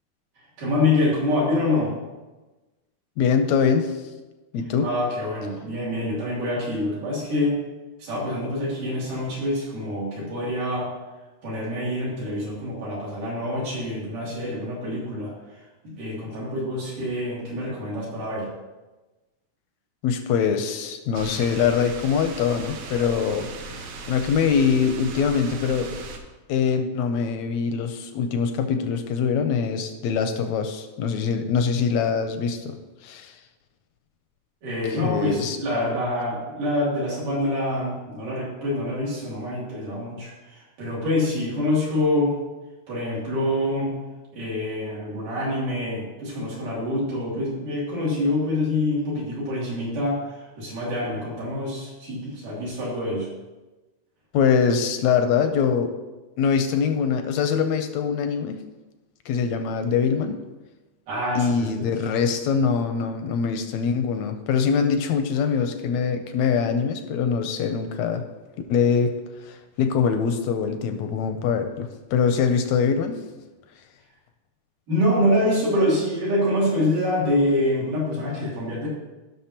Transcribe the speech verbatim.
¿Qué más, Miguel? ¿Cómo va? ¿Bien o no? Bien, todo bien. ¿Y tú? Ah, qué bueno. Bien, bien, yo también voy aquí. Lo que pasa es que estaba pensando pues aquí en esta noche, pues como que podría ponerme ahí en el televisor como para pasar la noche, viendo una serie, alguna película. Eh, contame pues vos qué, qué me recomiendas para ver. Uy, pues no sé, la verdad, hay como de todo, ¿no? Pero una que me vi últimamente, pero eh, no me vi los últimos capítulos que subieron, es The Last of Us. No sé si, no sé si la has visto. Eh, no, Que pues es. la, la, la de la Sofá no la, no la, re- pues, no la he visto, no me ha interesado mucho. Pero pues sí conozco, por ejemplo, eh, algún anime, pues conozco Naruto, pues me he conocido pues así un poquitico por encimita los temas de anime. Contanos si has visto algo de eso. Pues la verdad, yo no he visto ninguna, o sea, solo me he visto un anime que se llama Devilman. Ah, sí, sí, Y sí. de resto no, no, no me he visto ninguno. Pero sí me han dicho muchos amigos que me, que me vea animes, pero no sé, nunca le, le cojo el gusto o el tiempo como para verlo. Pero si has visto Devilman. No, no la he visto, pero sí reconozco, es la de una persona que se convierte.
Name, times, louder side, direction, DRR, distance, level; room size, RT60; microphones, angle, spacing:
voice 1, 0.6-2.0 4.8-7.6 8.0-10.9 11.4-15.3 15.8-18.5 34.6-42.4 42.9-43.9 44.3-53.3 61.1-61.9 74.9-78.9, left 1 dB, 85° right, -6 dB, 4.4 m, -26 dB
voice 2, 3.2-3.9 4.5-4.9 20.0-23.5 24.1-25.9 26.5-33.4 35.0-35.6 54.3-55.9 56.4-58.6 59.3-60.4 61.3-68.2 68.7-69.2 69.4-73.2, left 6 dB, 80° left, 7 dB, 1.7 m, -23 dB
sound 1, 21.1-26.2, right 3 dB, 70° right, 1.9 m, -37 dB
16.0 x 6.3 x 2.9 m, 1.2 s
omnidirectional pair, 3.6 m